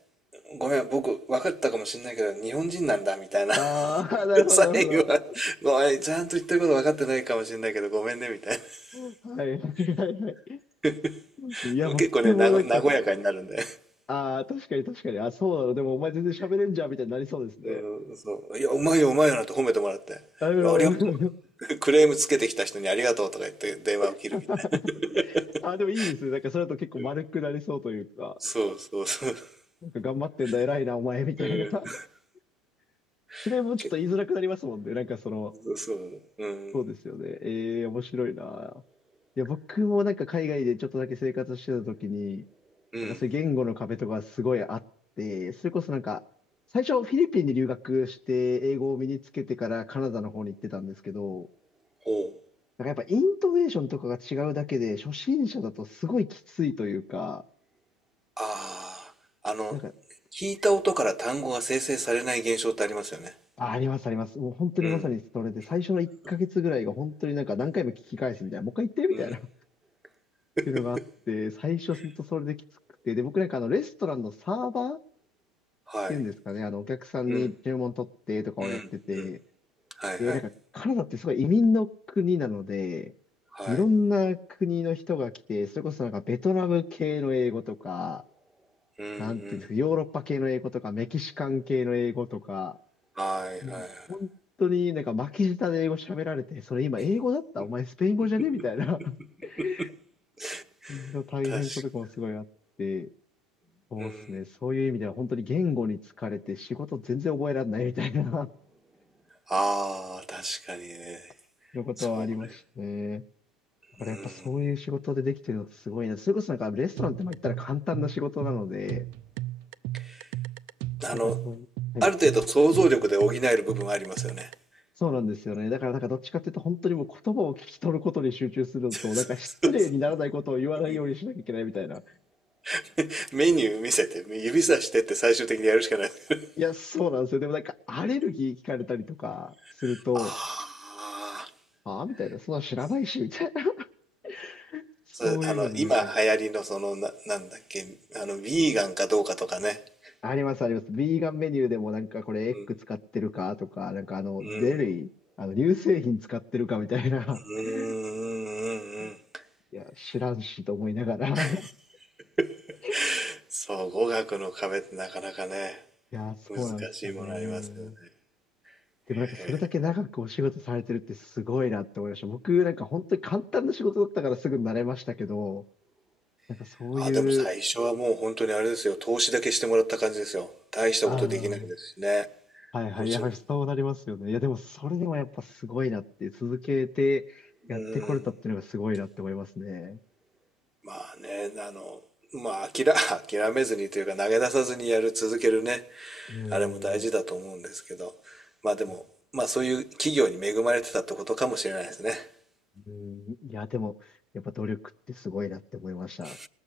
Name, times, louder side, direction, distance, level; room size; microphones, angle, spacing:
voice 1, 0.5-3.7 4.4-9.0 10.8-11.2 11.5-13.8 17.6-20.2 20.6-20.9 21.7-24.1 25.0-25.7 26.0-26.1 27.0-27.1 28.4-29.4 31.4-32.0 33.3-33.5 35.6-36.7 42.9-43.2 52.1-52.3 58.4-59.1 59.4-59.8 60.3-63.3 64.8-65.1 69.1-69.3 70.6-70.8 75.9-76.2 77.3-77.5 78.6-79.3 80.0-80.4 83.5-83.8 89.0-89.6 93.2-94.1 99.6-99.9 100.4-101.1 101.4-101.8 104.0-104.4 109.5-111.3 112.0-112.3 114.0-114.5 119.9-120.3 121.0-121.4 122.0-124.5 128.9-129.3 129.6-129.7 130.9-131.0 132.6-136.4 139.8-141.5 145.1-149.8 152.5-152.7 154.4-154.7 157.5-159.4 161.4-161.6 162.4-162.5 162.9-165.8 166.5-167.9 169.1-169.6 169.8-169.9 177.0-182.3 183.0-183.3 187.7-188.2 190.8-192.0 192.3-199.0 199.3-202.3 206.2-206.5, right 2 dB, 5° right, 0.9 m, -27 dB
voice 2, 3.5-5.0 8.9-10.6 11.4-12.8 14.1-17.8 20.4-21.3 24.0-24.8 25.6-28.4 29.8-32.0 33.5-35.5 36.7-38.7 39.4-42.4 43.0-44.8 45.2-46.2 46.7-51.5 52.8-57.4 59.7-59.9 63.6-69.4 70.7-71.0 71.3-72.6 73.0-75.0 76.1-79.4 80.2-80.4 80.7-83.1 83.7-88.2 89.2-92.7 93.6-94.3 94.6-99.2 99.4-99.9 100.9-102.4 102.8-103.1 103.9-108.5 111.7-113.2 114.0-119.0 121.1-121.6 121.9-122.1 125.0-132.0 136.6-140.3 141.9-143.9 144.2-144.8 145.2-145.9 150.2-155.1 155.4-157.9 159.0-159.1 159.7-161.7 162.8-163.0 166.1-167.9 169.1-175.6 176.6-177.5 181.1-181.7 182.7-190.0 196.3-197.0 202.9-204.1 204.5-204.8 205.1-206.4, left 5 dB, 20° left, 0.6 m, -29 dB
sound 1, 117.0-124.5, right 17 dB, 55° right, 0.5 m, -35 dB
19.5 x 6.9 x 8.1 m
supercardioid pair, 120°, 4 cm